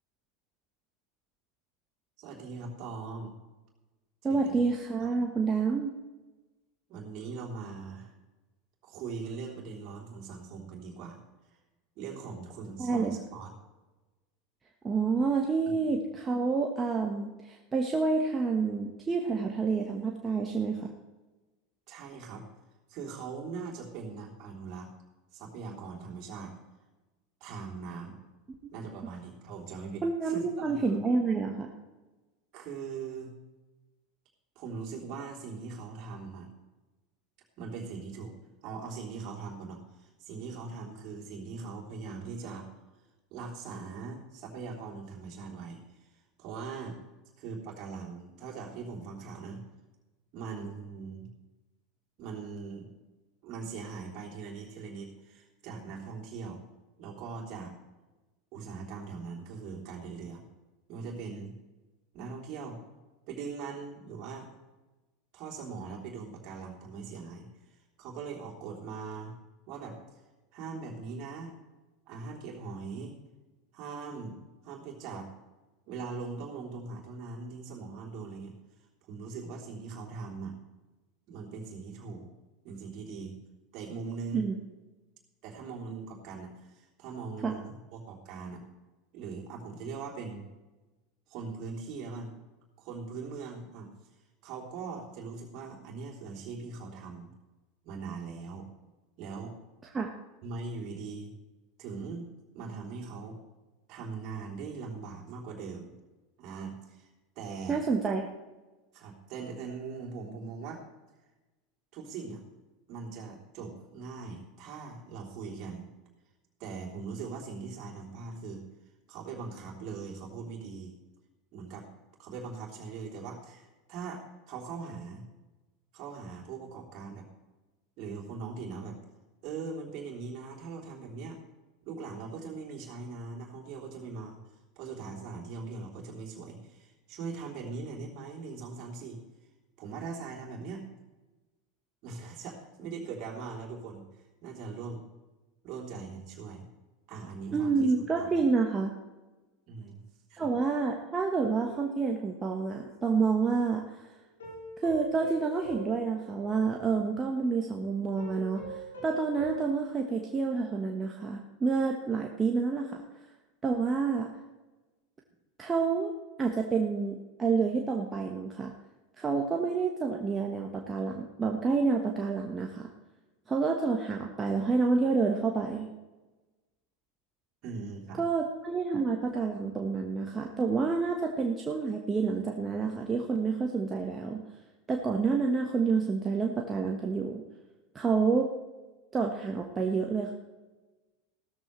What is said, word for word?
สวัสดีครับตองสวัสดีค่ะคุณดวันนี้เรามาคุยกันเรื่องประเด็นร้อนของสังคมกันดีกว่าเรื่องของคุณำได้เลย สอนสปอร์ตอ๋อที่เขาเอ่มไปช่วยทางที่แถวๆทะเลทางภาคใต้ใช่ไหมคะใช่ครับคือเขาน่าจะเป็นนักอนุรักษ์ทรัพยากรธรรมชาติทางน้ำน่าจะประมาณนี้ถ้าผมจำไม่ผิด คุณน้ำมี ตอนนี้ความเห็นว่ายังไงเหรอคะคือผมรู้สึกว่าสิ่งที่เขาทำอ่ะมันเป็นสิ่งที่ถูกเอาเอาสิ่งที่เขาทำก่อนเนาะสิ่งที่เขาทำคือสิ่งที่เขาพยายามที่จะรักษาทรัพยากรทางธรรมชาติไว้เพราะว่าคือปะการังเท่าจากที่ผมฟังข่าวนะมันมันมันเสียหายไปทีละนิดทีละนิดจากนักท่องเที่ยวแล้วก็จากอุตสาหกรรมแถวนั้นก็คือการเดินเรือไม่ว่าจะเป็นนักท่องเที่ยว ไปดึงมันหรือว่าทอดสมอแล้วไปโดนปะการังทำให้เสียหายเขาก็เลยออกกฎมาว่าแบบห้ามแบบนี้นะอ่าห้ามเก็บหอยห้ามห้ามไปจับเวลาลงต้องลงตรงหาดเท่านั้นทิ้งสมอห้ามโดนอะไรเงี้ยผมรู้สึกว่าสิ่งที่เขาทำอ่ะมันเป็นสิ่งที่ถูกเป็นสิ่งที่ดีแต่อีกมุมนึงอืมแต่ถ้ามองในมุมกลับกันอ่ะถ้ามองในมุมของค่ะผู้ประกอบการอ่ะ หรืออ่ะผมจะเรียกว่าเป็นคนพื้นที่แล้วกันคนพื้นเมืองอ่ะเขาก็จะรู้สึกว่าอันเนี้ยคืออาชีพที่เขาทำมานานแล้วแล้วค่ะไม่อยู่ดีๆถึงมาทำให้เขาทำงานได้ลำบากมากกว่าเดิมอ่าแต่ น่าสนใจครับแต่แต่แต่ในมุมของผมผมมองว่าทุกสิ่งอ่ะมันจะจบง่ายถ้าเราคุยกันแต่ผมรู้สึกว่าสิ่งที่ทรายทำพลาดคือเขาไปบังคับเลยเขาพูดไม่ดีเหมือนกับเขาไปบังคับใช้เลยแต่ว่าถ้าเขาเข้าหาเข้าหาผู้ประกอบการแบบหรือคนน้องถิ่นนะแบบเออมันเป็นอย่างนี้นะถ้าเราทำแบบเนี้ยลูกหลานเราก็จะไม่มีใช้นะนักท่องเที่ยวก็จะไม่มาเพราะสุดท้ายสถานที่ท่องเที่ยวเราก็จะไม่สวย ช่วยทำแบบนี้หน่อยได้ไหมหนึ่งสองสามสี่ผมว่าถ้าทรายทำแบบเนี้ยมันน่าจะไม่ได้เกิดดราม่าแล้วทุกคนน่าจะร่วมร่วมใจกันช่วยอ่าอันนี้อืมความคิดส่วนก็จริตัวนะงนะคะ อืมครับแต่ว่าถ้าเกิดว่าความคิดเห็นของตองอะตองมองว่าคือตอนจริงตองก็เห็นด้วยนะคะว่าเออมันก็มันมีสองมุมมองอะเนาะแต่ตอนนั้นตองก็เคยไปเที่ยวแถวๆนั้นนะคะเมื่อหลายปีมาแล้วล่ะค่ะแต่ว่าเขาอาจจะเป็นไอเรือที่ตองไปมั้งค่ะเขาก็ไม่ได้จอดเนียแนวปะการังแบบใกล้แนวปะการังนะคะเขาก็จอดห่างออกไปแล้วให้นักท่องเที่ยวเดินเข้าไป อืมครับก็ไม่ได้ทำลายปะการังตรงนั้นนะคะแต่ว่าน่าจะเป็นช่วงหลายปีหลังจากนั้นแหละค่ะที่คนไม่ค่อยสนใจแล้วแต่ก่อนหน้านั้นนะคนยังสนใจเรื่องปะการังกันอยู่เขาจอดห่างออกไปเยอะเลยค่ะ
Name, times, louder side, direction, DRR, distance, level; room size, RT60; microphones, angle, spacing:
voice 1, 2.2-3.3 4.3-4.6 5.0-5.1 6.9-8.1 8.8-11.2 12.0-13.5 15.7-15.9 21.9-22.4 22.9-24.9 25.3-26.5 27.4-28.2 28.7-30.9 32.5-33.3 34.6-36.5 37.6-38.3 38.6-42.7 43.3-46.1 46.4-47.0 47.4-49.6 50.3-51.3 52.2-52.9 53.4-56.7 57.0-57.8 58.5-60.4 60.9-61.5 62.1-62.8 63.3-64.5 65.3-67.5 68.0-69.3 69.7-70.0 70.5-71.6 72.1-73.1 73.7-74.4 74.6-75.3 75.9-78.5 79.1-80.5 81.3-82.3 82.6-83.4 83.7-84.5 85.4-88.6 89.1-90.5 91.3-92.4 92.8-93.9 94.4-97.3 97.8-98.7 99.2-99.5 100.4-101.3 101.8-102.3 102.5-103.4 103.9-105.9 106.4-107.8 108.9-110.8 111.9-112.4 112.9-115.9 116.6-118.6 119.1-120.9 121.5-121.8 122.2-125.2 125.9-127.3 128.0-129.0 129.4-131.4 131.8-134.4 134.8-139.2 139.8-140.8 142.0-145.1 145.6-146.7 147.1-148.3 149.7-150.0 150.3-150.5 177.6-178.2, right 4 dB, 50° right, -1 dB, 3.5 m, -41 dB
voice 2, 4.2-5.9 12.8-13.2 14.8-20.9 28.6-28.7 30.0-31.7 84.3-84.5 87.4-87.5 99.9-100.1 107.7-108.3 147.5-148.9 150.4-153.9 154.8-163.0 163.6-164.3 165.6-166.1 166.4-168.7 169.2-172.9 173.5-175.9 178.2-184.4 184.9-187.4 187.9-188.5 189.1-190.3, right 4 dB, 25° right, 1 dB, 1.4 m, -28 dB
sound 1, 151.7-153.3 154.4-157.0 157.4-157.5 158.2-160.7 161.1-161.2, right 2 dB, 75° left, 5.0 m, -45 dB
16.0 x 13.5 x 3.3 m, 1.2 s
figure-of-eight pair, 80°, 0 cm